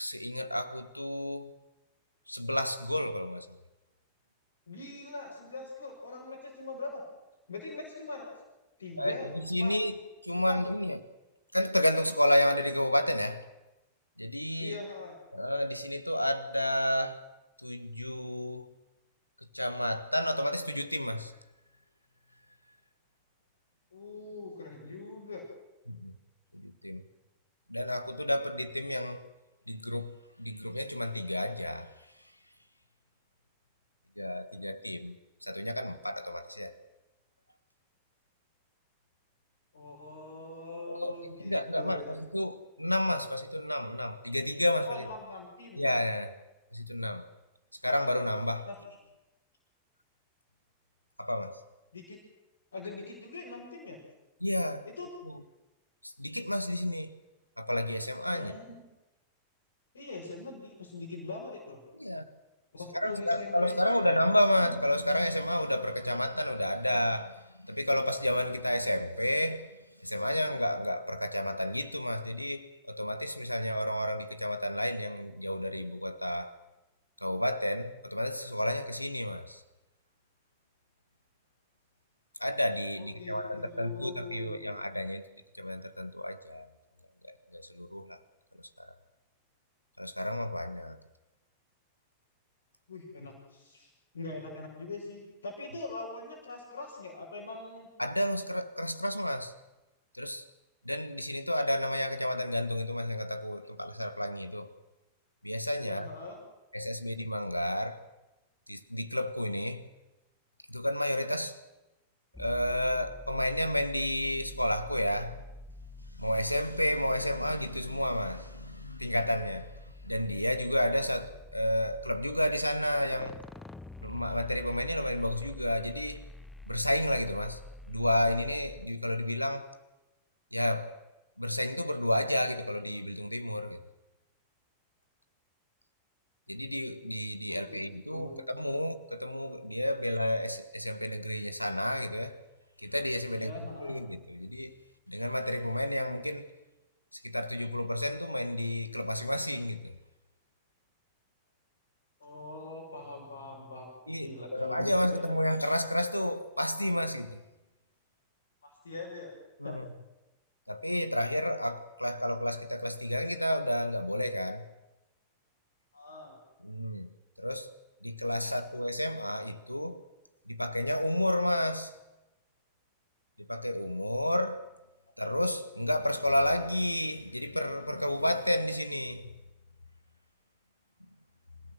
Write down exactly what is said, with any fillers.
seingat aku tuh sebelas gol kalau nggak salah. Gila, sebelas gol. Orang match cuma berapa? Berarti match cuma tiga. Di sini cuma kan tergantung sekolah yang ada di kabupaten ya. Jadi iya, uh, di sini tuh ada tujuh kecamatan, otomatis tujuh tim mas. Uh, keren juga. Hmm, tujuh tim. Dan aku tuh dapat di tim yang di grup di grupnya cuma tiga aja. Ya tiga tim. Satunya kan empat otomatis ya. Oh, tidak, tidak mas. Itu enam mas, pas itu enam, enam, tiga tiga mas. Oh, ya, ya, di situ enam. Sekarang baru nambah. Apa mas? Dikit, ada dikit juga enam tim ya? Iya. Itu sedikit mas di sini, apalagi S M A-nya. Iya, S M A sendiri banget itu. Iya. Sekarang, kalau sekarang udah nambah mas. Kalau sekarang S M A udah per kecamatan udah ada. Tapi kalau pas zaman kita S M P, S M A-nya nggak nggak per kecamatan gitu mas. Jadi otomatis misalnya orang-orang di kecamatan lain yang jauh dari ibu kota kabupaten, otomatis sekolahnya ke sini mas. Ada di, di kecamatan tertentu, tapi yang adanya itu di kecamatan tertentu aja, nggak nggak seluruh lah. Kalau sekarang, kalau sekarang mah banyak. Wih enak, nggak enak juga sih. Tapi itu lawannya keras-keras ya? Apa emang? Ada mas keras-keras mas. Terus dan di sini tuh ada namanya kecamatan gantung itu mas, yang kataku tempat Laskar Pelangi itu. Biasanya uh-huh. S S B di Manggar di, di klubku ini itu kan mayoritas uh, pemainnya main di sekolahku ya. Mau S M P, mau S M A gitu semua mas tingkatannya. Dan dia juga ada satu uh, klub juga di sana yang materi pemainnya lumayan bagus juga. Jadi bersaing lah gitu mas. Dua ini nih kalau dibilang ya bersaing itu berdua aja gitu kalau di Belitung Timur gitu. Jadi di di di R P itu ketemu ketemu dia bela S M P negerinya sana gitu ya. Kita di S M P negeri gitu. Jadi dengan materi pemain yang mungkin sekitar tujuh puluh persen tuh main di klub masing-masing gitu. Oh, paham paham paham. Iya, sama aja mas ketemu yang keras-keras tuh pasti mas gitu. Pasti aja. Tapi terakhir kelas kalau kelas kita kelas tiga kita udah nggak boleh kan. Ah. Hmm. Terus di kelas satu S M A itu dipakainya umur mas, dipakai umur, terus nggak per sekolah lagi, jadi per, per kabupaten di sini.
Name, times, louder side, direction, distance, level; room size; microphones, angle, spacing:
voice 1, 0.0-1.5 2.3-3.6 9.0-11.0 11.5-13.4 14.2-14.8 15.3-17.2 17.6-18.7 19.5-21.3 25.9-26.1 26.5-27.0 27.7-29.3 29.7-31.9 34.2-36.8 40.9-45.1 45.8-46.4 46.7-47.2 47.7-48.7 51.2-51.6 54.4-54.9 55.3-55.4 56.0-57.1 57.6-58.5 62.0-62.2 62.9-76.5 77.2-79.6 82.4-85.3 85.6-86.7 87.2-88.2 88.8-88.9 90.0-91.0 98.0-99.5 100.1-100.4 100.8-104.7 105.4-106.1 106.7-108.0 108.7-109.8 110.7-111.6 112.4-115.4 116.1-123.4 124.0-126.3 126.7-127.6 127.9-129.7 130.5-130.9 131.4-133.8 136.5-142.4 142.8-143.5 143.8-144.8 145.1-146.5 147.1-149.9 154.1-157.4 159.6-159.9 160.7-164.7 166.6-167.1 167.4-167.7 168.0-170.0 170.5-171.9 173.4-174.6 175.2-179.3, left 1 dB, 90° left, 1.4 m, -31 dB
voice 2, 4.7-7.0 7.5-8.3 8.8-9.7 10.3-10.6 14.6-15.2 23.9-25.4 39.7-42.2 44.8-45.8 48.7-48.8 51.9-52.2 52.7-54.0 54.8-55.1 58.3-58.7 59.9-61.8 62.7-64.2 64.6-64.7 83.0-84.6 92.9-97.9 105.8-106.4 137.5-137.8 138.1-138.5 143.3-144.0 152.2-153.9 154.2-155.3 158.8-159.3 159.6-159.7 165.9-166.4 168.4-168.5, left 3 dB, 70° left, 6.4 m, -42 dB
sound 1, 112.3-128.9, left 2 dB, 10° left, 0.8 m, -48 dB
27.0 x 18.0 x 7.7 m
figure-of-eight pair, 90°, 0 cm